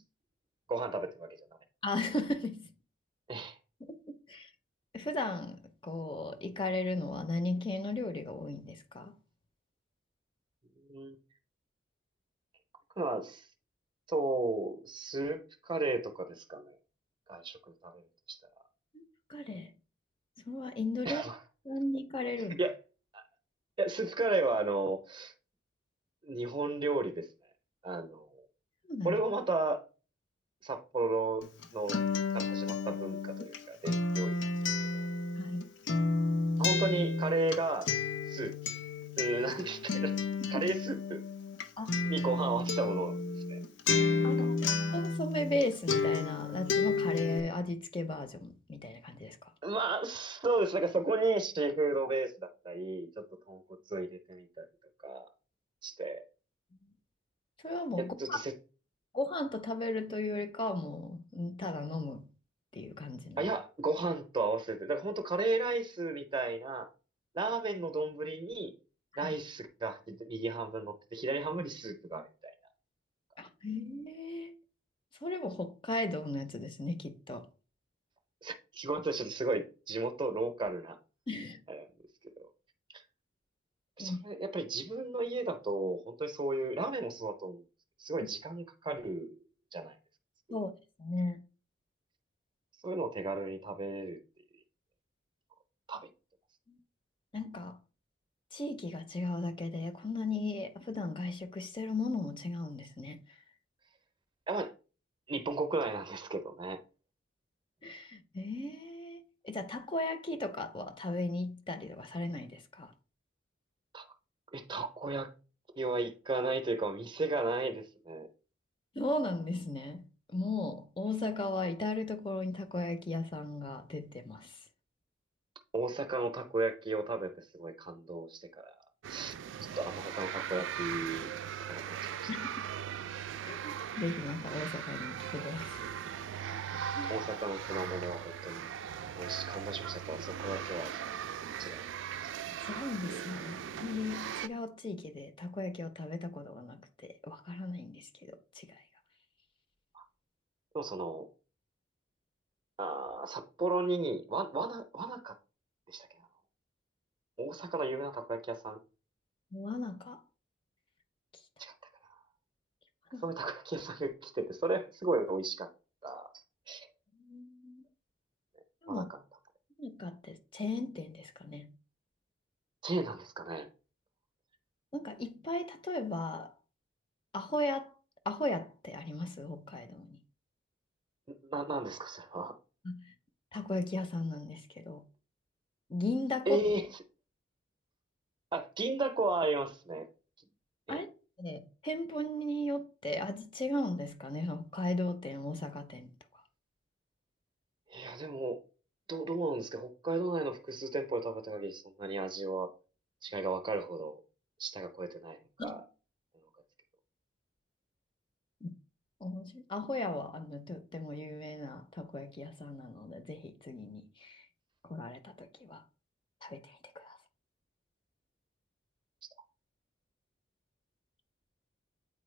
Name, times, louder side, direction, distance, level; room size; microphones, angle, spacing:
voice 1, 0.7-1.3 3.3-3.6 10.9-11.2 13.0-13.4 14.1-16.8 17.3-18.0 18.3-18.4 21.0-21.4 22.4-22.8 23.1-23.2 23.8-25.3 26.2-27.3 27.8-28.4 29.0-29.8 30.6-31.5 31.7-32.0 32.3-34.4 36.6-37.9 38.3-38.5 39.2-40.2 40.5-41.2 42.0-43.2 43.5-43.6 44.2-44.5 49.6-53.6 53.9-54.7 55.0-55.3 55.8-56.2 58.0-58.5 63.4-66.9 67.3-68.7 69.2-72.5 78.4-81.0 81.7-81.9 82.9-83.0 84.0-87.6 88.0-89.4 89.7-89.9 92.8-94.2 95.9-96.1 104.5-104.7 105.3-106.8 113.9-114.1 114.5-115.3 115.8-118.3 125.7-128.8 129.1-129.3 129.7-131.3 131.7-132.3 137.1-138.7 139.2-141.0 141.6-141.8 149.9-150.0 150.7-151.3 152.8-155.3 155.9-156.1 157.4-158.8 161.6-161.7 163.2-165.7 166.0-166.3 166.7-166.9 168.9-169.0 172.8-173.7 181.4-182.5 186.5-186.9 188.5-190.1 190.9-191.0 197.9-198.6 199.1-202.7 203.2-204.2 204.6-205.8, right 2 dB, 25° right, 0.6 m, -34 dB
voice 2, 1.8-2.7 3.8-4.5 4.9-9.1 18.9-19.0 19.3-19.7 20.5-21.2 21.7-22.6 28.9-29.2 35.4-35.7 40.4-40.7 41.8-42.1 44.2-44.6 44.9-49.5 57.6-58.4 59.1-62.2 62.7-63.5 69.2-69.3 73.4-74.5 75.2-77.5 81.3-81.6 84.0-84.2 90.5-90.7 91.0-91.4 96.7-96.8 97.3-97.8 98.5-103.2 107.8-112.9 119.0-120.0 120.3-124.5 132.3-132.7 133.5-135.8 136.9-137.2 142.6-148.8 159.5-160.2 163.1-163.2 167.2-167.8 168.8-169.1 169.8-171.7 174.9-176.5 177.3-177.9 178.3-180.2 182.8-183.0 183.5-185.0 185.9-186.6 190.9-191.1 191.4-196.1 205.6-205.8 208.6-208.7 209.2-214.4 214.8-215.8 216.4-217.2, left 2 dB, 25° left, 0.5 m, -36 dB
Acoustic guitar, 31.4-45.6 45.9-47.4, left 4 dB, 70° left, 0.6 m, -32 dB
sound 1, 129.0-144.5, right 9 dB, 80° right, 0.3 m, -39 dB
8.5 x 4.2 x 3.2 m
head